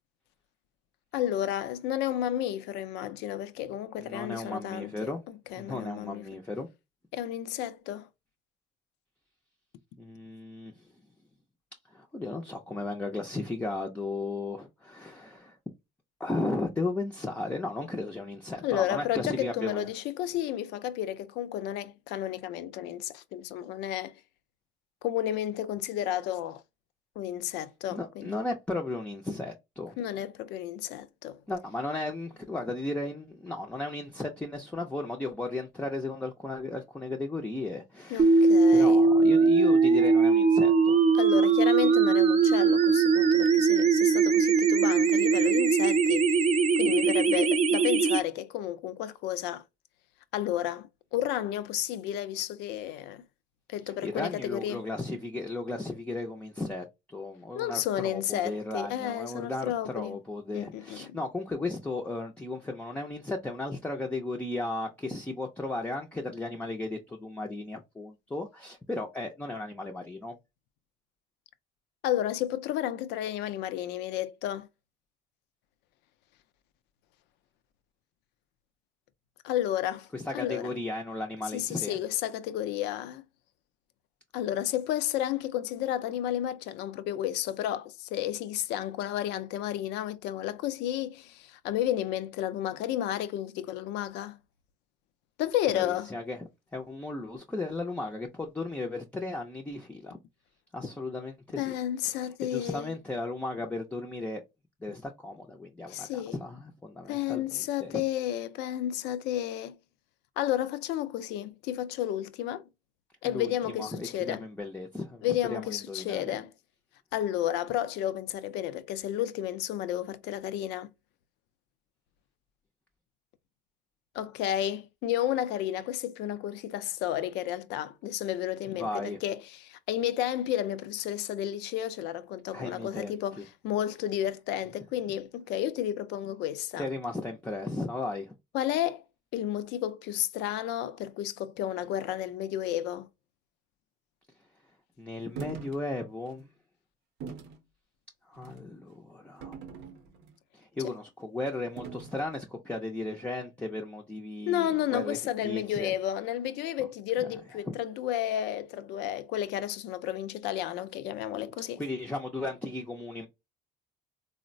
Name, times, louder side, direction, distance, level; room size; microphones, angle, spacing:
voice 1, 1.1-5.1 5.5-6.3 7.1-8.1 18.6-24.2 25.0-26.6 27.2-28.4 30.0-31.4 38.1-39.1 41.1-46.3 46.8-49.6 50.3-53.2 53.7-54.8 57.6-60.2 60.5-61.2 72.0-74.7 79.4-80.1 80.3-80.7 81.5-83.2 84.3-94.4 95.4-96.1 101.6-102.9 105.9-106.4 107.1-109.8 110.4-112.6 113.2-114.4 115.2-116.5 117.1-120.9 124.1-136.9 138.5-139.0 139.3-143.1 154.5-161.8, left 12 dB, 90° left, 0.4 m, -32 dB
voice 2, 4.0-5.2 5.6-6.7 10.0-10.7 11.9-15.6 16.2-19.9 27.9-30.0 31.5-41.0 54.0-70.3 80.1-82.0 95.7-100.2 100.7-101.7 102.1-104.4 104.8-108.0 113.2-116.4 128.8-129.2 132.5-133.4 136.8-138.3 145.0-146.5 148.3-149.6 150.5-155.2 155.4-155.9 156.8-156.9 157.7-157.8 161.8-163.3, left 2 dB, 10° left, 0.4 m, -35 dB
sound 1, 38.2-48.2, right 4 dB, 40° right, 0.5 m, -21 dB
sound 2, 145.4-145.8 146.3-146.4 147.2-147.6 148.4-148.7 149.4-150.3 151.8-152.3, right 6 dB, 85° right, 0.6 m, -42 dB
3.7 x 2.1 x 2.5 m
cardioid pair, 110°, 17 cm